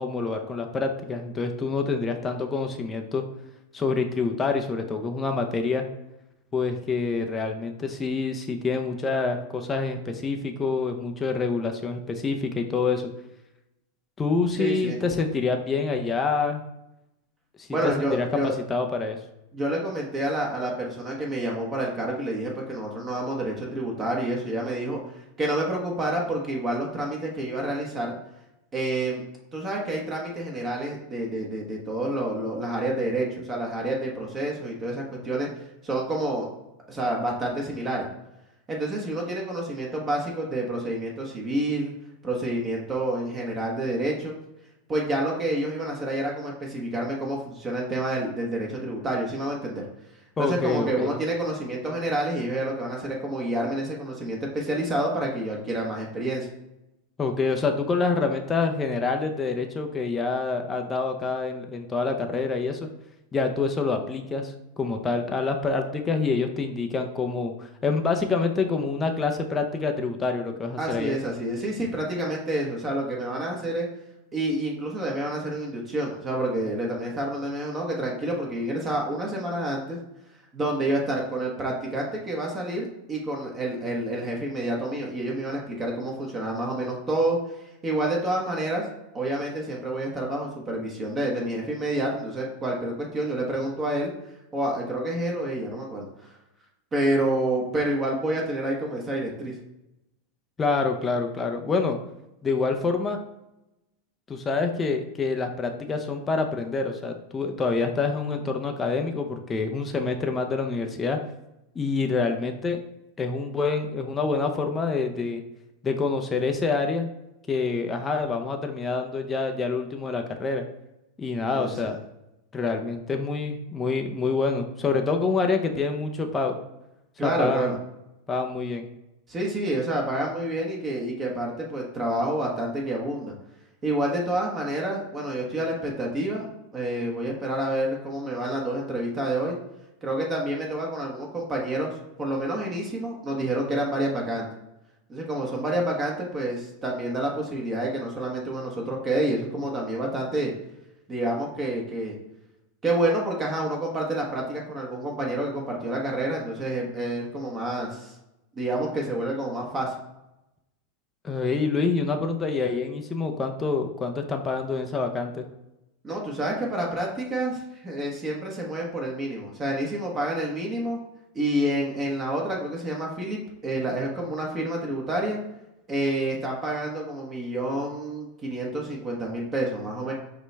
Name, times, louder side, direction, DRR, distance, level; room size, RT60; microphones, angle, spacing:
voice 1, 0.0-3.2 3.7-5.9 6.5-13.1 14.2-16.6 17.6-19.2 50.4-51.1 57.2-62.9 63.3-71.2 100.6-102.0 102.4-103.2 104.3-111.2 111.7-112.8 113.2-115.4 115.8-117.1 117.5-120.6 121.2-122.0 122.5-126.6 127.2-127.7 128.3-128.9 161.2-165.4, left 4 dB, 20° left, 4 dB, 0.6 m, -27 dB
voice 2, 14.6-15.0 17.7-18.5 19.5-28.1 28.7-29.2 29.5-35.5 35.8-36.5 36.9-38.1 38.7-41.9 42.2-44.3 44.9-49.9 50.4-56.5 70.8-73.9 74.3-80.0 80.5-87.5 87.8-88.9 89.1-94.1 94.5-96.3 96.9-99.5 121.5-121.9 127.2-127.8 129.3-133.3 133.8-136.5 136.7-139.6 140.0-144.5 145.1-150.5 151.1-152.2 152.8-158.1 158.5-160.0 166.0-171.0 171.3-175.4 175.9-180.1, right 1 dB, 25° right, -1 dB, 1.2 m, -28 dB
5.2 x 3.0 x 3.4 m, 0.90 s
hypercardioid pair, 105°, 0 cm